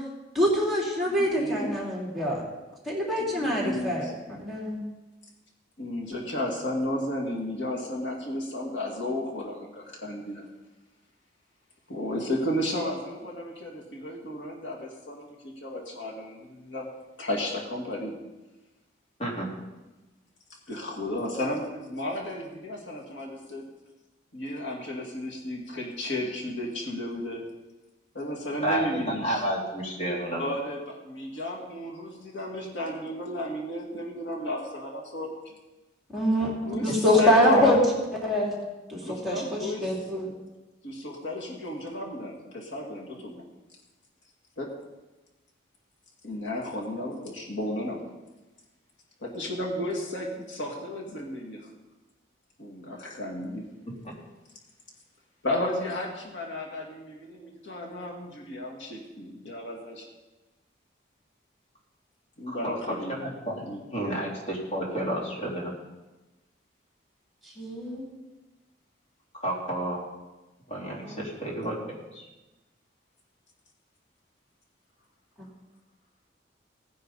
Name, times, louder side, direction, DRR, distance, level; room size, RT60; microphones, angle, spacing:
voice 1, 0.3-2.4 2.8-4.1 4.4-4.8 36.1-37.8 38.2-38.6 38.9-40.3 67.6-68.0 71.0-71.2, equal, ahead, -5 dB, 3.3 m, -25 dB
voice 2, 1.1-1.7 3.2-4.1 5.8-10.5 11.9-15.3 15.6-16.9 17.2-18.1 20.7-23.7 24.3-27.4 28.1-29.4 30.4-35.3 36.4-37.9 39.0-40.2 40.8-43.4 44.6-44.7 46.2-48.0 49.2-51.7 52.6-53.7 55.4-60.1 62.4-63.2 63.7-63.8, left 1 dB, 75° left, -2 dB, 2.3 m, -33 dB
voice 3, 28.6-30.4 39.0-39.1 54.0-54.1 62.6-63.6 63.9-65.7 69.3-70.0 70.7-71.8, right 1 dB, 35° left, -3 dB, 3.5 m, -31 dB
17.5 x 10.0 x 4.1 m, 1.1 s
head